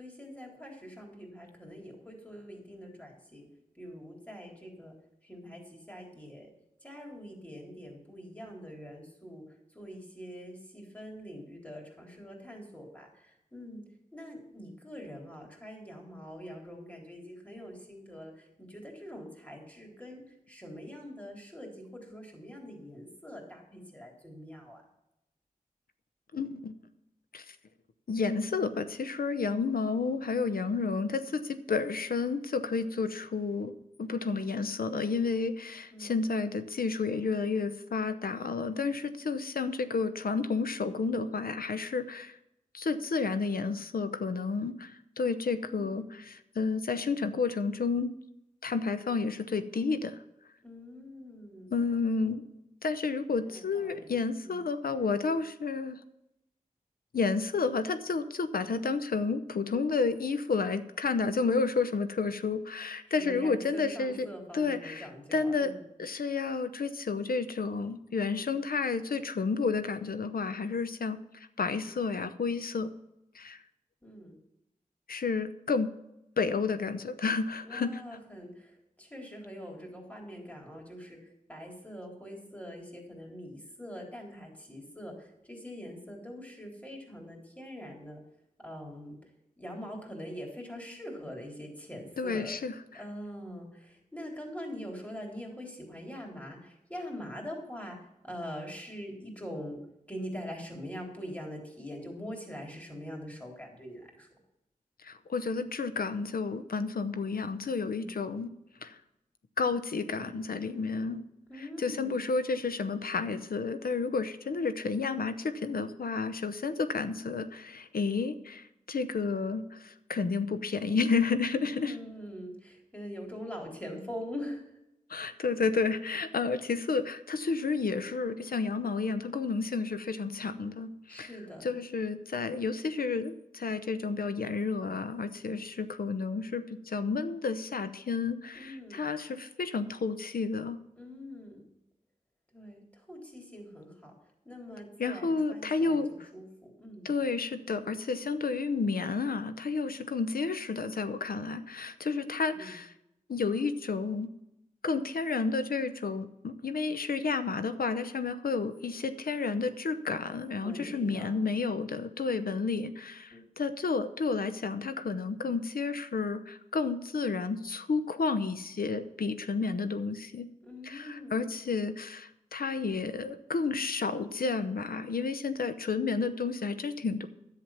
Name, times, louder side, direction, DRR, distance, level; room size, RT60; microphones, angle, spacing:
voice 1, 0.0-3.5 3.8-4.9 5.2-6.5 6.8-9.4 9.7-13.8 14.1-20.2 20.5-24.8 35.9-36.2 45.6-46.2 50.6-51.7 53.4-54.1 54.4-54.6 63.2-65.9 74.0-74.4 77.6-88.2 88.6-89.2 89.6-92.6 92.9-98.0 98.2-99.8 100.1-104.3 107.8-108.1 111.5-112.2 121.6-124.8 131.1-131.6 138.5-139.0 141.0-141.6 142.5-144.1 144.4-147.1 152.1-152.3 152.5-152.8 160.6-161.6 163.3-163.4 170.6-171.5, equal, 10° left, 0 dB, 3.8 m, -44 dB
voice 2, 26.3-26.7 27.3-27.6 28.1-33.7 34.0-42.4 42.7-48.1 48.6-50.2 51.7-52.4 52.8-56.0 57.1-64.3 64.5-65.7 66.0-72.9 73.3-73.6 75.1-75.9 76.4-78.0 92.2-93.0 105.0-108.5 108.8-109.0 109.6-111.2 111.6-122.0 125.1-131.3 131.6-140.8 145.0-146.3 147.0-152.9 153.3-154.3 154.8-170.5 170.8-177.3, left 4 dB, 80° left, 11 dB, 0.8 m, -31 dB
10.5 x 7.8 x 5.8 m, 0.84 s
cardioid pair, 50°, 15 cm